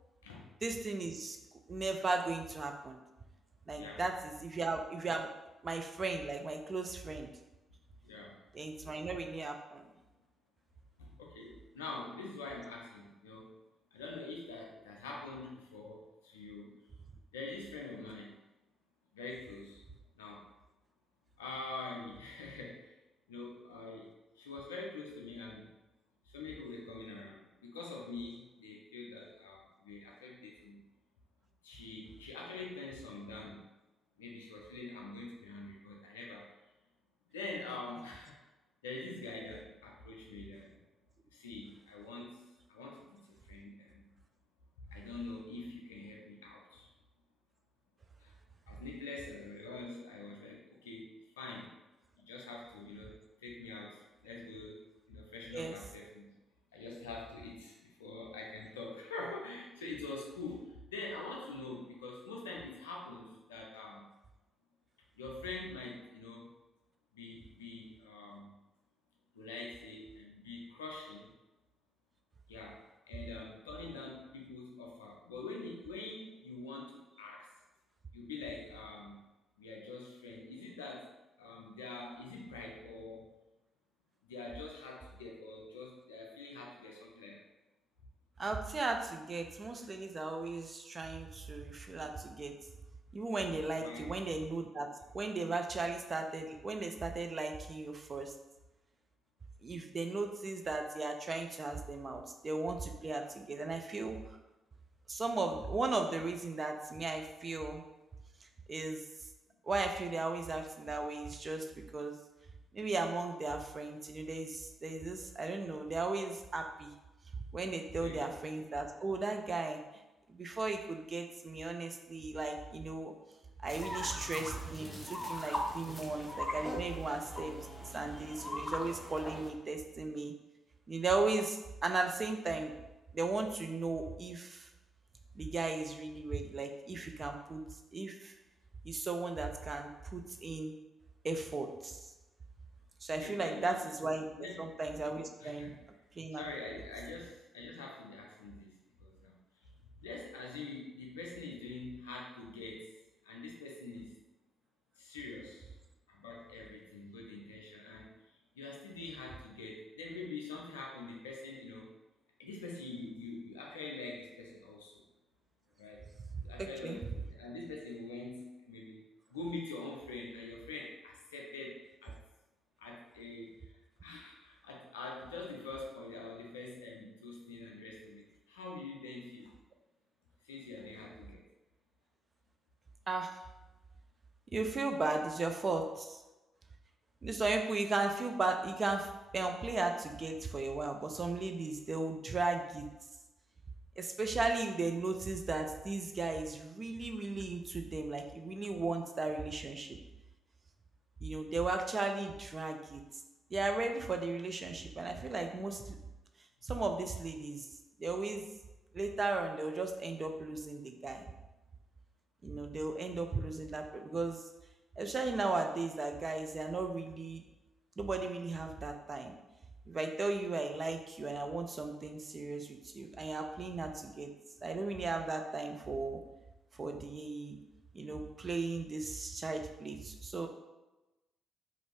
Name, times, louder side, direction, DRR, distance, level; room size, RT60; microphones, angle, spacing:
voice 1, 0.6-1.4 1.7-3.0 3.7-5.3 5.6-7.3 8.5-9.8 55.5-55.8 88.4-92.5 93.1-94.9 95.1-98.3 99.6-104.2 105.1-107.8 108.7-109.0 109.7-111.7 111.9-112.2 112.7-116.9 117.5-119.8 120.3-123.1 123.6-130.3 130.9-132.7 133.1-134.7 135.4-137.6 137.9-138.3 138.8-140.7 141.2-142.1 143.0-144.3 144.6-145.7 146.2-146.4 166.3-167.0 183.1-183.4 184.5-186.2 187.2-192.9 194.0-200.0 201.2-203.0 203.5-206.0 206.6-207.7 208.0-208.4 208.9-211.3 212.4-214.4 215.0-217.4 218.0-219.3 219.9-224.3 224.6-226.2 226.8-227.6 227.9-230.5, right 3 dB, 40° right, 4 dB, 0.4 m, -36 dB
voice 2, 8.0-8.4 11.0-13.5 13.9-16.7 17.3-18.3 19.1-19.8 20.1-20.5 21.4-23.0 23.3-25.7 26.3-30.8 31.6-33.7 34.2-36.5 37.3-38.3 38.8-40.8 41.3-42.4 42.7-44.0 44.9-46.9 48.2-48.4 48.7-51.8 52.1-56.3 56.7-64.1 65.1-66.5 67.1-68.5 69.3-71.3 72.5-77.5 78.1-79.3 79.6-83.3 84.2-87.4 93.7-94.1 118.0-118.3 143.2-143.9 144.4-144.7 145.4-145.8 146.3-149.7 150.0-152.9 153.2-154.2 155.0-155.8 156.1-161.9 162.4-165.0 165.8-166.0 166.4-172.2 172.8-179.5 180.4-181.4, left 3 dB, 85° left, 0 dB, 0.4 m, -46 dB
sound 1, 123.7-129.5, left 1 dB, 10° left, 0.6 m, -40 dB
2.5 x 2.4 x 3.1 m, 1.0 s
hypercardioid pair, 40°, 0 cm